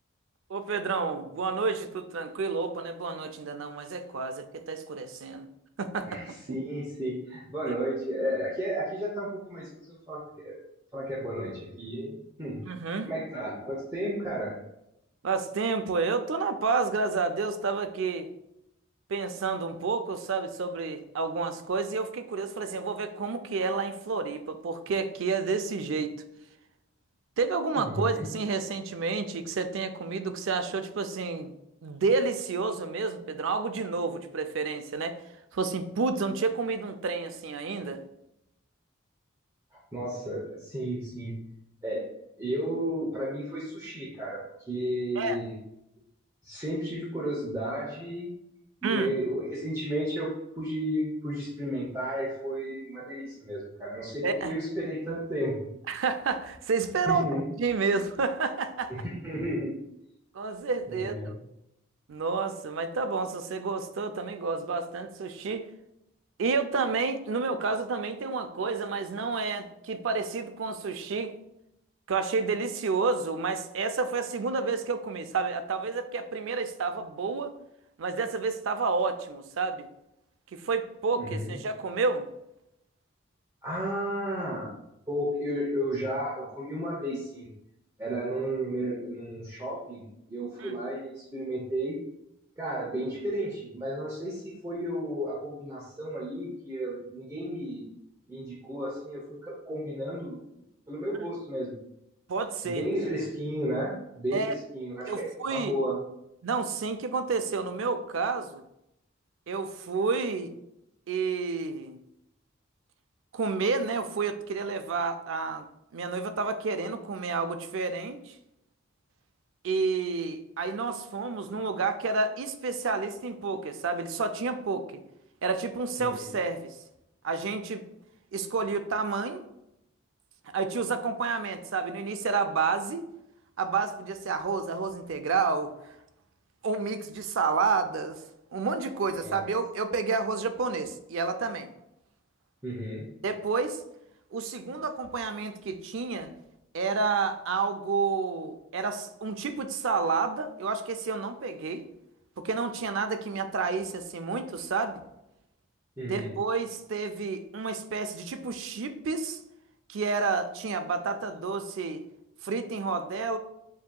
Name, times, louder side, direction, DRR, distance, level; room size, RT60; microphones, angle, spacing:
voice 1, 0.5-5.5 5.8-6.6 12.6-13.1 15.2-18.3 19.1-26.1 27.4-31.5 31.8-35.2 35.5-38.0 45.2-45.4 48.8-49.1 54.2-54.5 55.9-57.3 57.6-58.9 60.3-61.1 62.1-65.7 66.4-71.4 72.1-77.5 78.0-79.9 80.5-82.3 90.6-90.8 102.3-102.8 104.3-104.5 105.1-105.7 106.4-108.6 109.5-110.5 111.1-112.0 113.3-115.6 115.9-118.4 119.6-124.8 125.4-126.8 127.2-127.8 128.3-129.4 130.5-133.0 133.6-135.7 136.6-138.2 138.5-141.7 143.2-143.8 144.3-146.3 146.7-151.9 152.4-155.0 156.1-159.4 159.9-162.0 162.4-163.4, right 4 dB, 75° right, 9 dB, 0.4 m, -30 dB
voice 2, 6.0-10.6 10.9-12.6 13.0-14.6 27.8-28.3 39.7-41.5 41.8-45.6 46.4-48.3 48.8-55.7 57.1-57.5 58.9-59.8 60.9-61.5 81.2-81.6 83.6-84.8 85.1-87.5 88.0-92.0 92.6-97.9 98.3-100.4 100.9-101.8 102.6-106.0 126.0-126.3 139.2-139.4 142.6-143.1 156.0-156.4, equal, 15° right, -6 dB, 0.7 m, -33 dB
7.2 x 2.8 x 2.2 m, 0.83 s
head